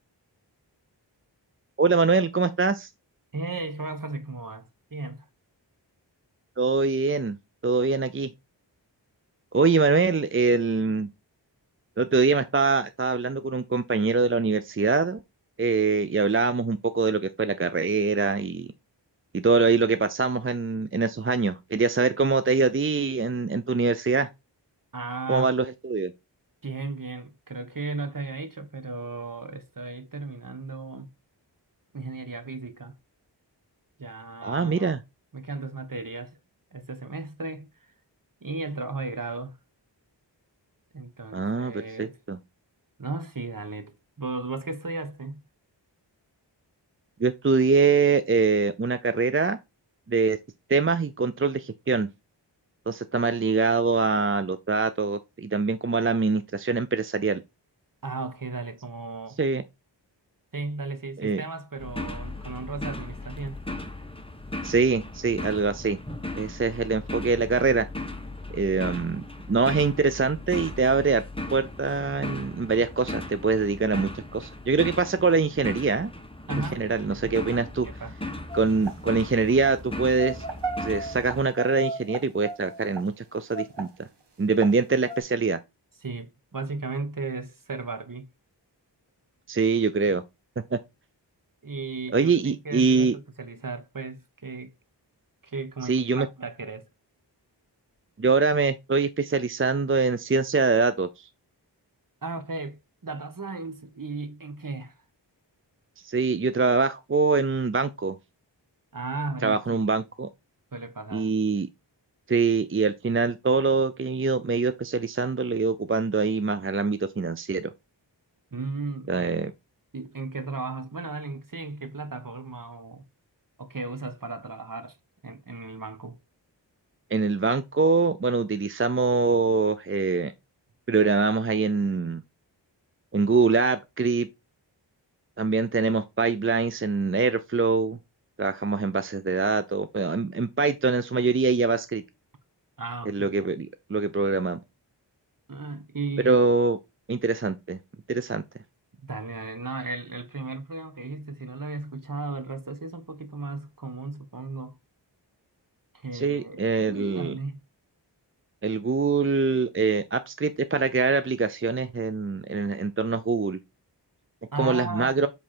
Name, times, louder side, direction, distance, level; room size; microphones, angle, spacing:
voice 1, 1.8-2.9 6.6-7.4 7.6-8.3 9.5-11.1 12.0-15.2 15.6-18.7 19.3-24.3 25.3-26.1 34.4-35.0 41.3-42.4 47.2-49.6 50.1-50.4 50.7-52.1 52.9-57.4 59.4-59.6 61.2-61.4 64.6-66.0 66.4-67.9 68.5-71.2 71.5-76.1 76.8-77.9 78.5-80.4 80.8-84.1 84.4-85.6 89.5-90.2 90.7-90.8 92.1-93.2 95.8-96.3 98.2-101.3 106.0-108.2 109.4-110.3 111.1-111.7 112.3-117.7 119.1-119.5 127.1-130.3 130.9-132.2 133.1-134.3 135.4-138.0 138.4-142.0 143.1-144.6 146.3-146.8 147.1-147.8 148.1-148.4 156.1-157.3 158.6-163.6 164.6-165.3, right 4 dB, 30° right, 0.5 m, -24 dB
voice 2, 3.3-5.2 24.9-25.5 26.6-31.1 31.9-32.9 34.0-35.0 35.3-36.3 36.7-37.7 38.4-39.6 40.9-42.2 43.0-45.4 58.0-59.4 60.5-63.6 76.5-78.1 86.0-88.3 91.6-94.7 95.4-96.9 102.2-104.9 108.9-109.8 110.7-111.3 118.5-119.5 119.9-123.0 123.6-125.0 125.2-126.2 142.8-143.5 145.5-146.4 149.0-154.8 155.9-157.6 164.5-165.3, right 3 dB, 45° right, 1.1 m, -35 dB
sound 1, 61.8-81.4, left 2 dB, 10° left, 1.0 m, -37 dB
sound 2, 78.5-78.9 79.5-79.8 80.2-83.0 83.5-83.9 84.5-84.7 85.1-85.2, right 2 dB, 65° right, 1.4 m, -34 dB
7.6 x 3.4 x 4.3 m
wide cardioid pair, 40°, 44 cm